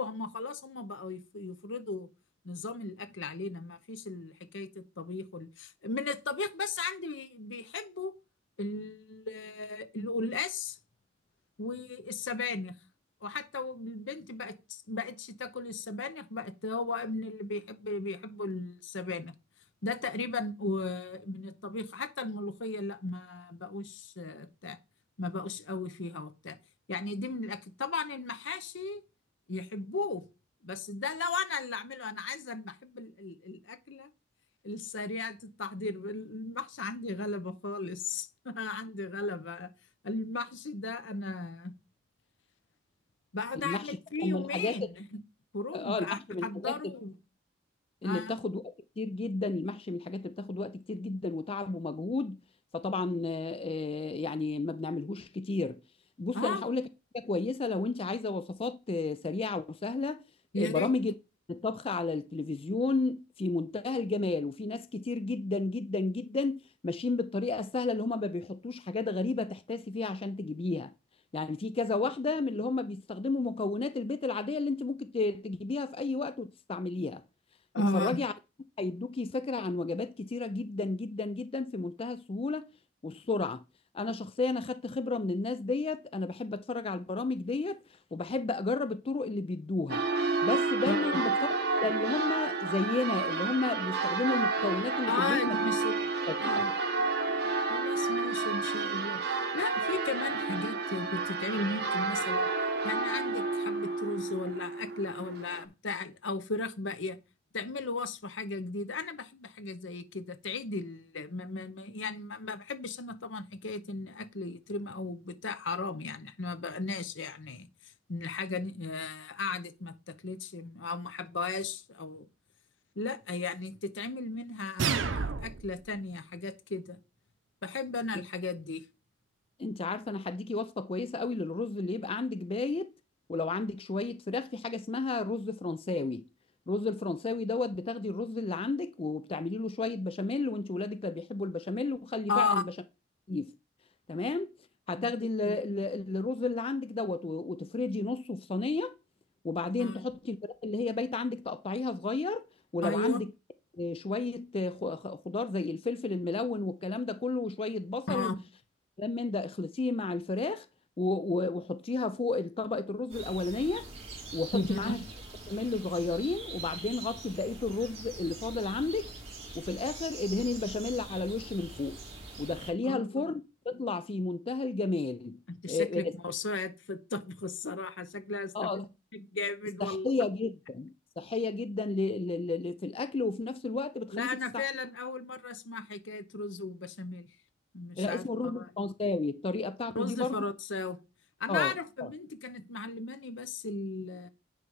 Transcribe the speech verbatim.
هم خلاص هم بقوا يف- يفرضوا نظام الأكل علينا، ما فيش حكاية الطبيخ وال... من الطبيخ بس عندي بي- بيحبوا ال- القلقاس والسبانخ. وحتى البنت بقت بقتش تاكل السبانخ، بقت هو ابن اللي بيحب بيحبوا السبانخ. ده تقريبا و- من الطبيخ. حتى الملوخية لا، ما بقوش بتاع، ما بقوش قوي فيها وبتاع. يعني دي من الأكل. طبعا المحاشي يحبوه، بس ده لو أنا اللي أعمله. أنا عايزة أنا بحب ال- ال- الأكلة السريعة التحضير. المحشي عندي غلبة خالص عندي غلبة. المحشي ده أنا بقعد المحشي أعمل فيه من الحاجات، يومين اه كروب المحشي من الحاجات أحضره. اللي آه. بتاخد وقت كتير جدا. المحشي من الحاجات اللي بتاخد وقت كتير جدا وتعب ومجهود. فطبعا آه، آه، يعني ما بنعملهوش كتير. بصي انا آه. هقول لك حاجه كويسه لو انت عايزه وصفات آه، سريعه وسهله. آه، يا ريت. برامج الطبخ على التلفزيون في منتهى الجمال، وفي ناس كتير جدا جدا جدا ماشيين بالطريقه السهله اللي هم ما بيحطوش حاجات غريبه تحتاسي فيها عشان تجيبيها. يعني في كذا واحده من اللي هم بيستخدموا مكونات البيت العاديه اللي انت ممكن ت- تجيبيها في اي وقت وتستعمليها. اتفرجي آه. على، هيدوكي فكرة عن وجبات كتيرة جدا جدا جدا في منتهى السهولة والسرعة. انا شخصيا اخدت خبرة من الناس ديت. انا بحب اتفرج على البرامج ديت وبحب اجرب الطرق اللي بيدوها. بس دايما بتفرج على اللي هم زينا، اللي هم بيستخدموا المكونات اللي في آه البيت ما المس آه. فيهاش. خلاص ماشي ان شاء الله. لا، في كمان حاجات بتتعمل ممكن مثلا. يعني عندك حبة رز ولا أكلة ولا بتاع أو فراخ باقية، تعملوا وصفة حاجة جديدة. أنا بحب حاجة زي كده تعيد ال... ما ما ما- يعني ما ما بحبش أنا طبعا حكاية إن أكل يترمى أو بتاع حرام. يعني إحنا ما بقناش يعني إن الحاجة آه، قعدت ما اتاكلتش أو ما حبهاش أو لا، يعني تتعمل منها أكلة تانية حاجات كده. بحب انا الحاجات دي. انت عارفه انا هديكي وصفه كويسه قوي للرز اللي يبقى عندك بايت. ولو عندك شويه فراخ، في حاجه اسمها رز فرنساوي. الرز الفرنساوي دوت بتاخدي الرز اللي عندك وبتعملي له شويه بشاميل، وانت ولادك لا بيحبوا البشاميل وخلي فعلا اه. البشاميل خفيف. تمام. هتاخدي ال- ال- الرز اللي عندك دوت و- وتفردي نصه في صينيه. وبعدين آه. تحطي الفراخ اللي هي بايته عندك تقطعيها صغير. ولو عندك ايوه. آه، شويه آه، خ- خضار زي الفلفل الملون والكلام ده كله وشويه بصل اه. كلام من ده، اخلطيه مع الفراخ و- و- وحطيها فوق طبقة الرز الأولانية. وحطي معاها مهم. شوية بشاميل صغيرين، وبعدين غطي بقية الرز اللي فاضل عندك. وفي الآخر ادهني البشاميل على الوش من فوق ودخليها اه. الفرن تطلع في منتهى الجمال. انت اه شكلك موسوعة في الطبخ الصراحة، شكلها استفدت آه، منك جامد صحية والله. جدا، صحية جدا ل- ل- ل- في الأكل، وفي نفس الوقت لا، بتخليكي انا تستعملي. فعلا اول مرة اسمع حكاية رز وبشاميل. مش اسمه الرز عارفة. الفرنساوي، الطريقة بتاعته دي رز برضو. فرنساوي. انا اه اعرف آه. بنتي كانت معلماني بس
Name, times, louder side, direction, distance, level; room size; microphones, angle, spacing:
voice 1, 0.0-2.1 2.4-8.1 8.6-10.8 11.6-12.8 13.2-19.3 19.8-24.8 25.2-26.6 26.9-29.0 29.5-30.2 30.6-34.1 34.6-39.7 40.0-41.7 43.3-45.0 45.5-47.1 48.0-48.3 56.3-56.6 60.5-60.9 77.7-78.2 90.9-91.2 95.1-96.1 96.4-96.7 97.7-99.2 99.5-102.5 102.8-107.2 107.5-117.7 118.1-122.3 123.0-127.0 127.6-128.8 142.3-142.6 145.0-145.1 149.8-150.0 152.8-153.2 158.1-158.4 164.5-165.0 172.8-173.2 175.6-178.8 179.1-180.1 184.1-187.3 187.7-188.7 189.9-191.0 191.4-194.3, left 3 dB, 90° left, 0.9 m, -36 dB
voice 2, 43.6-44.0 44.2-44.8 45.7-46.9 48.0-52.4 52.7-55.8 56.2-56.9 57.1-60.2 60.6-61.1 61.5-70.9 71.3-77.2 77.9-78.3 78.8-82.7 83.0-83.6 83.9-87.8 88.1-90.0 90.4-91.3 91.8-95.6 96.3-96.6 128.1-128.2 129.6-132.9 133.3-136.2 136.7-142.6 143.3-143.5 144.1-144.5 144.9-148.9 149.4-152.4 152.7-153.3 153.8-158.3 159.0-160.7 161.0-163.9 164.3-165.0 165.5-169.1 169.5-172.0 172.4-173.3 173.7-175.4 175.7-176.1 178.5-178.8 179.8-184.6 188.0-190.4 191.5-191.7 192.0-192.1, left 3 dB, 30° left, 0.4 m, -32 dB
Church bell, 89.9-105.6, right 4 dB, 60° right, 1.2 m, -31 dB
sound 1, 124.8-125.8, right 5 dB, 85° right, 0.7 m, -30 dB
sound 2, 163.1-172.7, right 2 dB, 35° right, 2.4 m, -44 dB
9.3 x 3.4 x 5.5 m
head